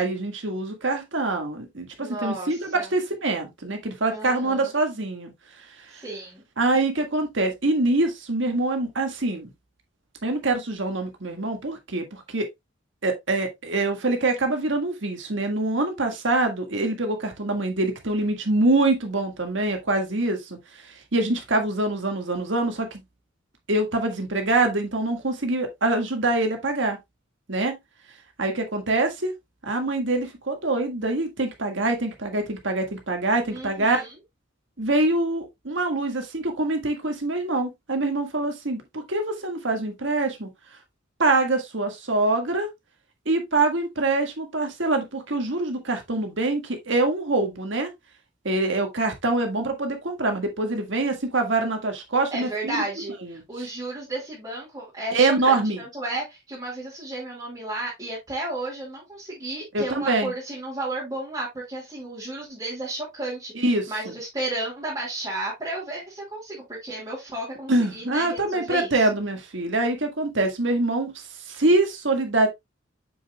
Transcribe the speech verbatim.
Aí a gente usa o cartão. Tipo assim, tem um simples Nossa. abastecimento, né? Que ele fala que o carro não anda Aham. sozinho. Sim. Aí o que acontece? E nisso, meu irmão é assim. Eu não quero sujar o nome com meu irmão, por quê? Porque é, é, é, eu falei que aí acaba virando um vício, né? No ano passado, ele pegou o cartão da mãe dele, que tem um limite muito bom também, é quase isso. E a gente ficava usando, usando, usando, usando, só que eu estava desempregada, então não consegui ajudar ele a pagar, né? Aí o que acontece? A mãe dele ficou doida, e tem que pagar, e tem que pagar, e tem que pagar, e tem que pagar, e tem que pagar. Uhum. Veio uma luz assim que eu comentei com esse meu irmão. Aí meu irmão falou assim: por que você não faz um empréstimo? Paga a sua sogra e paga o empréstimo parcelado, porque os juros do cartão Nubank é um roubo, né? É, é, o cartão é bom para poder comprar, mas depois ele vem assim com a vara nas tuas costas. É meu filho, verdade. gente. Os juros desse banco é É chocante. enorme. Tanto é que uma vez eu sujei meu nome lá e até hoje eu não consegui Eu ter um também. acordo assim num valor bom lá, porque assim, os juros deles é chocante. Mas eu tô Isso. esperando abaixar pra eu ver se eu consigo, porque meu foco é conseguir, Ah, eu né, também resolver isso. pretendo, minha filha. Aí o que acontece? Meu irmão se solidariza.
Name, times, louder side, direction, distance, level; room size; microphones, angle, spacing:
voice 1, 0.0-5.3 5.8-6.0 6.6-9.5 10.2-12.5 13.0-23.0 23.7-27.0 27.5-27.8 28.4-29.3 29.6-34.0 34.8-40.5 41.2-42.7 43.2-47.9 48.4-52.8 53.2-53.7 55.1-55.8 59.7-60.3 63.5-64.2 67.7-72.5, right 2 dB, 65° right, 1.7 m, -25 dB
voice 2, 2.0-2.9 4.1-4.7 5.9-6.4 33.5-34.1 52.3-68.9, right 2 dB, 20° right, 3.3 m, -33 dB
7.2 x 6.6 x 2.3 m
head